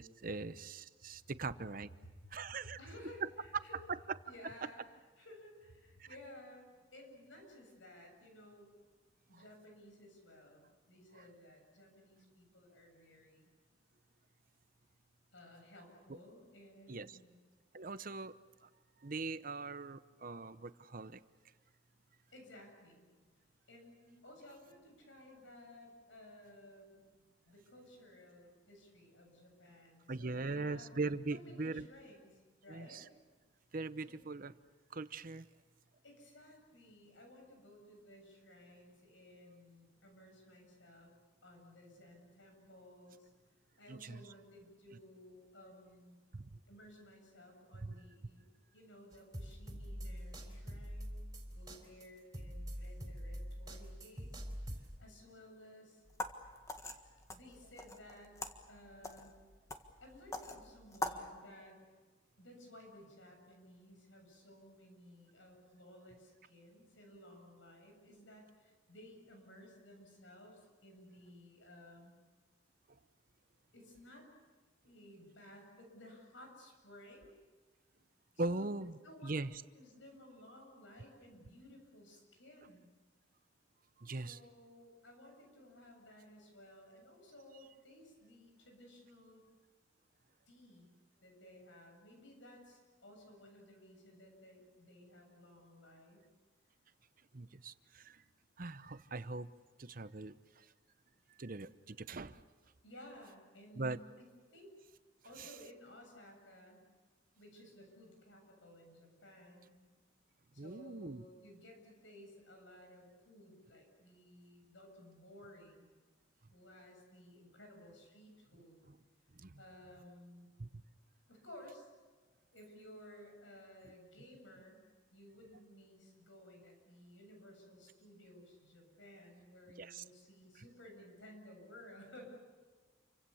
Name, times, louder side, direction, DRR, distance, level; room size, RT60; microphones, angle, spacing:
voice 1, 0.0-1.9 2.3-2.8 3.9-4.0 6.0-6.1 11.2-11.3 16.9-17.2 17.7-18.3 18.6-18.7 19.0-21.2 30.1-31.9 32.7-33.0 33.7-34.5 34.9-35.5 43.9-44.2 46.3-46.6 47.7-48.0 78.4-79.5 84.0-84.4 97.3-98.2 98.6-99.5 99.8-100.7 101.4-102.4 103.8-104.0 105.4-105.5 110.6-111.2 119.3-119.6 120.6-120.8 129.8-130.0, right 3 dB, 45° right, 13 dB, 0.8 m, -41 dB
voice 2, 2.6-3.8 4.2-8.7 9.3-13.5 15.3-17.4 22.3-23.1 23.7-27.1 27.4-30.9 31.3-33.1 36.0-41.1 41.4-43.3 43.8-46.2 46.7-48.5 48.7-56.0 57.3-58.4 58.7-59.4 60.0-61.8 62.4-72.1 73.7-74.3 74.8-77.3 78.4-78.7 79.0-79.5 79.7-82.9 84.1-89.5 90.5-91.0 91.2-96.3 102.8-104.3 104.5-104.7 105.2-106.9 107.3-109.8 110.5-115.9 116.5-118.8 119.6-120.5 121.3-121.9 122.5-124.9 125.1-132.4, left 1 dB, 80° left, 3 dB, 7.6 m, -57 dB
sound 1, 49.1-55.0, equal, 20° right, 3.7 m, -45 dB
sound 2, 56.0-61.3, left 2 dB, 15° left, 1.6 m, -44 dB
29.5 x 25.0 x 7.2 m, 1.4 s
head